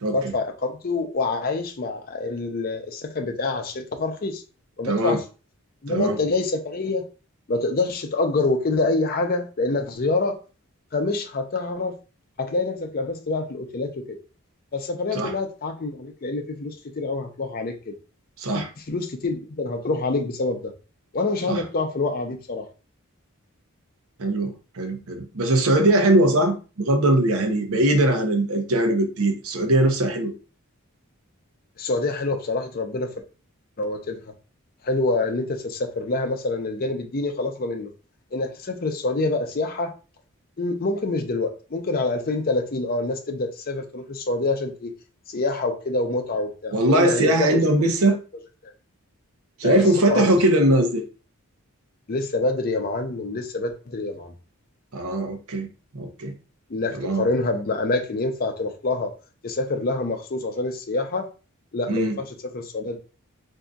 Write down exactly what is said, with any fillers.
بدفع إقامتي وعايش مع ال- السكن بتاعي على الشركة فرخيص ما بدفعش. تمام إنما أنت تمام جاي سفرية ما تقدرش تأجر وكيل أي حاجة لأنك زيارة، فمش هتعرف، هتلاقي نفسك لبست بقى في الأوتيلات وكده، فالسفرية صح كلها تتعكم عليك لأن في فلوس كتير أوي هتروح عليك كده، صح فلوس كتير جدا هتروح عليك بسبب ده، وأنا مش عايزك صح. تقع في الوقعة دي بصراحة. حلو حلو حلو. بس السعودية حلوة صح؟ بفضل يعني بعيدا عن ال- الجانب الديني، السعودية نفسها حلوة. السعودية حلوة بصراحة ربنا في رواتبها، حلوة إن أنت تسافر لها مثلا الجانب الديني خلصنا منه، إنك تسافر السعودية بقى سياحة ممكن مش دلوقتي، ممكن على ألفين وثلاثين اه الناس تبدأ تسافر تروح السعودية عشان ت- سياحة وكده ومتعة وبتاع، والله إنما هي السياحة كمستقبل عندهم لسه لا شايفهم لسه فتحوا خالص، كده الناس دي. لسه بدري يا معلم، لسه بدري يا معلم، اه اوكي اوكي إنك تمام. تقارنها بأماكن ينفع تروح لها تسافر لها مخصوص عشان السياحة، لا ما امم ينفعش تسافر السعودية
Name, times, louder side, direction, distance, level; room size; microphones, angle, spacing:
voice 1, 0.1-4.4 4.8-5.2 5.8-7.0 7.5-10.4 10.9-12.0 12.4-14.2 14.7-17.9 18.5-20.7 21.1-22.7 31.8-33.1 33.8-34.2 34.8-37.9 38.3-39.9 40.6-44.9 45.3-47.6 48.6-48.7 49.6-50.3 52.1-54.3 56.7-59.1 59.4-61.3 61.7-63.0, left 3 dB, 40° left, 0.5 m, -26 dB
voice 2, 4.8-5.2 5.9-6.2 15.1-15.3 18.4-18.7 21.5-21.6 24.2-30.3 46.7-48.2 49.6-51.0 54.9-55.7 55.9-56.3 56.9-57.3 61.9-62.2, right 1 dB, 70° right, 0.7 m, -21 dB
3.8 x 2.7 x 2.3 m
head